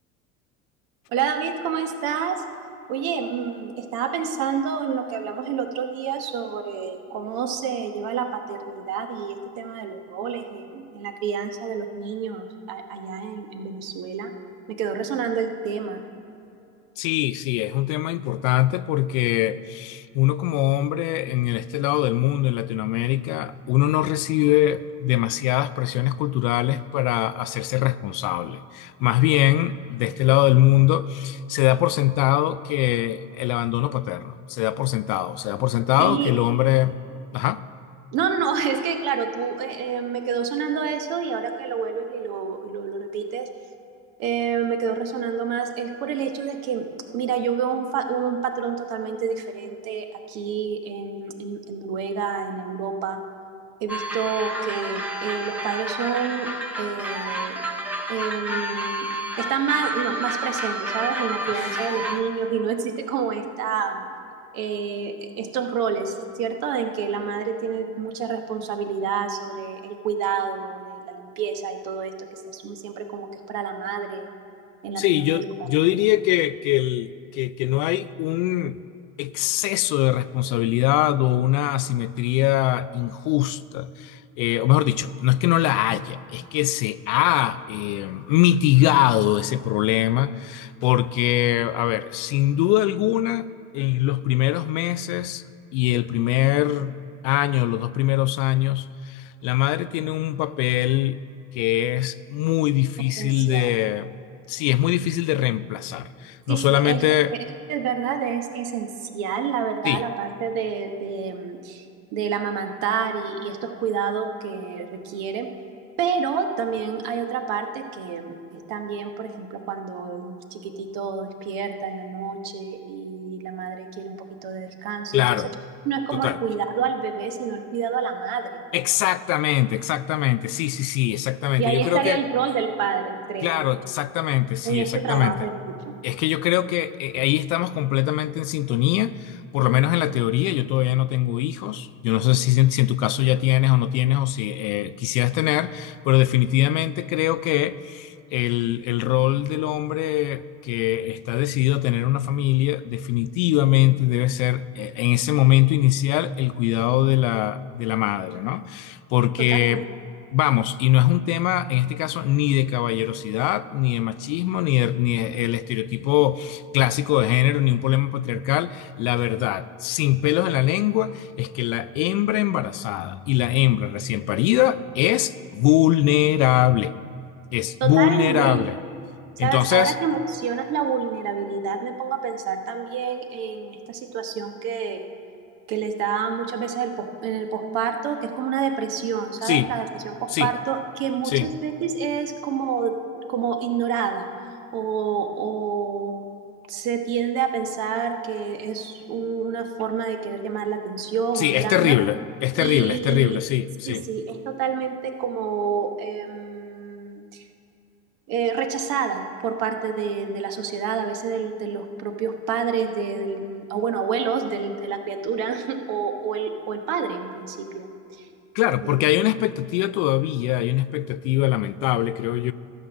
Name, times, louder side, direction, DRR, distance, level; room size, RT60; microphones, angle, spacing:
voice 1, 1.1-2.4 2.9-14.3 14.7-16.0 36.0-36.3 38.1-43.5 44.2-46.8 47.1-53.2 53.8-56.5 56.8-57.6 58.1-59.1 59.4-64.1 64.5-74.3 74.8-75.4 103.2-103.8 106.5-107.0 107.7-111.8 112.1-115.5 116.0-124.1 124.4-125.4 125.8-128.6 131.6-133.6 134.6-135.5 135.8-135.9 159.7-159.8 177.8-178.6 179.4-185.1 185.7-192.9 193.3-196.3 196.7-201.9 202.6-203.4 203.9-207.4 208.3-217.9 218.2-218.3 218.8-219.0, right 7 dB, 60° right, 6 dB, 1.2 m, -28 dB
voice 2, 17.0-36.9 37.3-37.6 61.5-61.8 75.0-78.8 79.2-93.5 93.7-95.4 95.7-96.9 97.2-101.2 101.5-104.1 104.5-107.3 109.8-110.0 125.1-125.5 126.1-126.4 128.7-132.2 133.4-135.5 136.0-159.8 160.3-177.0 177.5-178.8 179.4-179.9 189.4-189.7 190.3-190.5 191.2-191.5 201.4-204.0 218.5-222.5, left 15 dB, 60° left, 16 dB, 0.5 m, -22 dB
sound 1, 53.9-62.2, right 1 dB, 5° right, 1.2 m, -30 dB
13.5 x 6.3 x 6.2 m, 2.6 s
hypercardioid pair, 70°, 40 cm